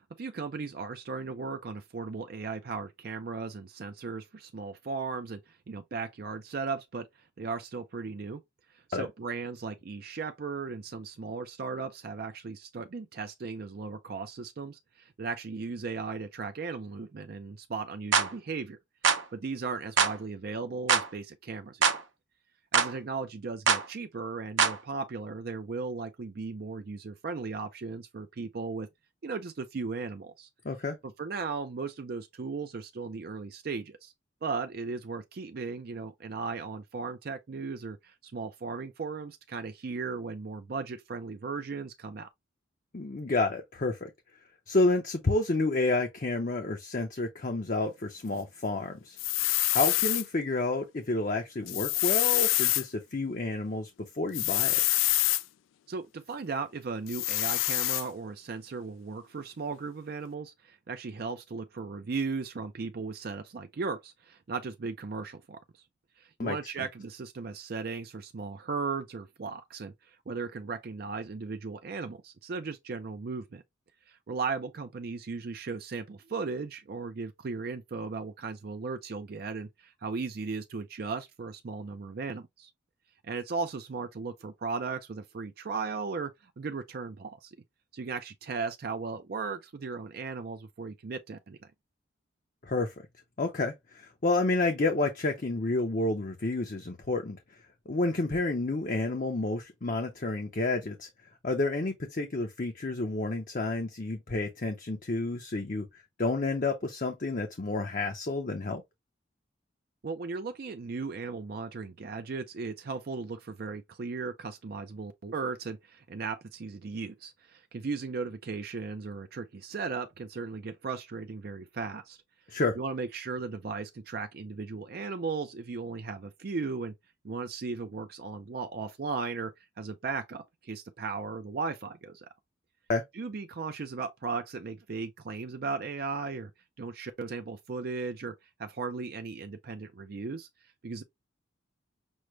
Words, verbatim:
A few companies are starting to work on affordable A I-powered cameras and sensors for small farms and, you know, backyard setups, but they are still pretty new. Got So it. brands like eShepherd and some smaller startups have actually start, been testing those lower cost systems that actually use A I to track animal movement and spot unusual behavior. But these aren't as widely available as basic cameras yet. As the technology does get cheaper and more popular, there will likely be more user-friendly options for people with, you know, just a few animals. Okay. But for now, most of those tools are still in the early stages. But it is worth keeping, you know, an eye on farm tech news or small farming forums to kind of hear when more budget-friendly versions come out. Got it. Perfect. So then, suppose a new A I camera or sensor comes out for small farms. How can you figure out if it'll actually work well for just a few animals before you buy it? So to find out if a new A I camera or a sensor will work for a small group of animals, it actually helps to look for reviews from people with setups like yours, not just big commercial farms. You want to Makes check if sense. the system has settings for small herds or flocks and whether it can recognize individual animals instead of just general movement. Reliable companies usually show sample footage or give clear info about what kinds of alerts you'll get and how easy it is to adjust for a small number of animals. And it's also smart to look for products with a free trial or a good return policy so you can actually test how well it works with your own animals before you commit to anything. Perfect. Okay. Well, I mean, I get why checking real world reviews is important. When comparing new animal motion monitoring gadgets, are there any particular features or warning signs you'd pay attention to so you don't end up with something that's more hassle than help? Well, when you're looking at new animal monitoring gadgets, it's helpful to look for very clear, customizable alerts and an app that's easy to use. Confusing notifications or a tricky setup can certainly get frustrating very fast. You Sure. want to make sure the device can track individual animals if you only have a few, and you want to see if it works on offline or has a backup in case the power or the Wi-Fi goes out. Okay. Do be cautious about products that make vague claims about A I or don't show sample footage or have hardly any independent reviews because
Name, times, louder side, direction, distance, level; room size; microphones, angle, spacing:
voice 1, 0.2-8.4 8.7-18.8 19.3-21.9 22.7-28.9 29.2-30.5 31.0-34.1 34.4-42.3 55.9-65.6 66.2-73.6 74.1-82.7 83.2-87.6 87.9-91.6 110.0-122.2 122.5-126.9 127.2-132.3 133.1-136.5 136.8-141.0, right 4 dB, 50° right, 0.4 m, -36 dB
sound 1, 18.1-18.3 19.0-19.2 20.0-20.2 20.9-21.1 21.8-22.0 22.7-22.9 23.7-23.8 24.6-24.8, right 6 dB, 75° right, 0.7 m, -23 dB
voice 2, 30.6-31.0 42.9-44.1 44.7-49.2 49.7-54.8 66.4-66.6 92.6-92.9 93.4-97.4 97.9-101.1 101.4-105.9 106.2-108.8 122.5-122.8 132.9-133.0, left 2 dB, 45° left, 0.6 m, -30 dB
sound 2, 49.2-50.2 51.7-52.8 54.3-55.4 57.1-58.0, left 17 dB, 90° left, 0.3 m, -26 dB
6.2 x 2.1 x 3.1 m
head